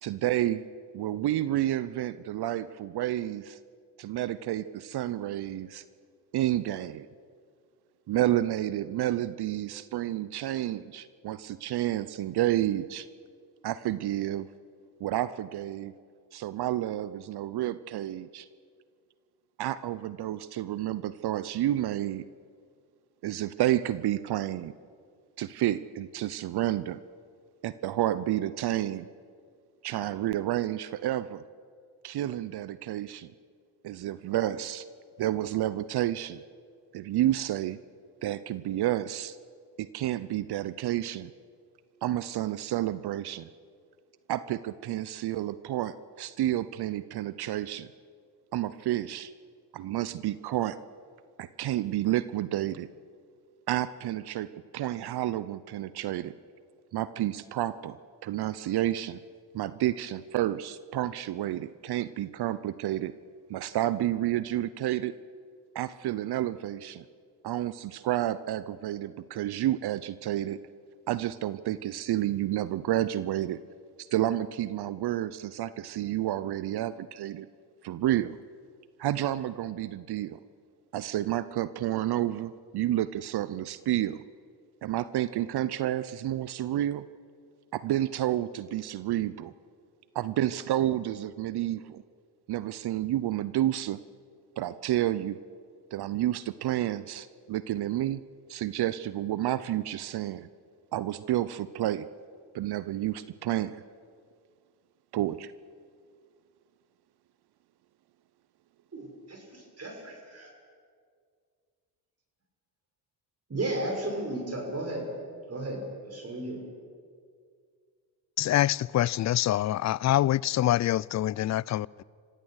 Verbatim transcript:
Today, where we reinvent delightful ways to medicate the sun rays in-game. Melanated melodies spring change once a chance engage. I forgive what I forgave, so my love is no rib cage. I overdose to remember thoughts you made as if they could be claimed to fit into surrender at the heartbeat of tame. Try and rearrange forever, killing dedication as if thus there was levitation. If you say that could be us, it can't be dedication. I'm a son of celebration. I pick a pencil apart, still plenty penetration. I'm a fish, I must be caught. I can't be liquidated. I penetrate the point hollow when penetrated. My piece proper, pronunciation. My diction first, punctuated, can't be complicated. Must I be re-adjudicated? I feel an elevation. I don't subscribe aggravated because you agitated. I just don't think it's silly you never graduated. Still, I'm gonna keep my word since I can see you already advocated. For real, how drama gonna be the deal? I say my cup pouring over, you look at something to spill. Am I thinking contrast is more surreal? I've been told to be cerebral. I've been scolded as if medieval. Never seen you a Medusa, but I tell you that I'm used to plans. Looking at me, suggestive of what my future's saying. I was built for play, but never used to plan. Poetry. This was different. Yeah, absolutely. Go ahead. Go ahead. It's on you. Just ask the question, that's all. I, I'll wait till somebody else go and then I come.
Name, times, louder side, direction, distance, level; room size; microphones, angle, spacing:
voice 1, 0.0-0.6 0.9-3.6 4.0-5.8 6.3-7.1 8.1-13.1 13.6-14.5 15.0-15.9 16.3-18.5 19.6-22.2 23.2-24.7 25.4-27.0 27.6-29.1 29.8-31.4 32.0-33.3 33.8-34.9 35.2-36.4 36.9-37.8 38.2-39.4 39.8-41.3 42.0-43.5 44.3-47.9 48.5-49.3 49.7-50.8 51.4-52.9 53.7-56.3 56.9-58.0 58.2-59.2 59.5-63.1 63.5-65.1 65.7-67.0 67.4-70.6 71.1-73.6 74.1-77.5 77.8-78.4 79.0-80.4 80.9-84.2 84.8-87.0 87.7-89.5 90.1-92.0 92.5-94.0 94.6-95.4 95.9-98.2 98.5-100.5 100.9-102.1 102.5-103.8 105.1-105.5, right 13 dB, 55° right, 0.8 m, -30 dB
voice 2, 108.9-110.5 113.5-115.1 115.5-116.6, right 2 dB, 30° right, 6.2 m, -34 dB
voice 3, 118.4-122.0, left 13 dB, 40° left, 0.4 m, -25 dB
27.0 x 16.0 x 6.5 m
supercardioid pair, 60°, 46 cm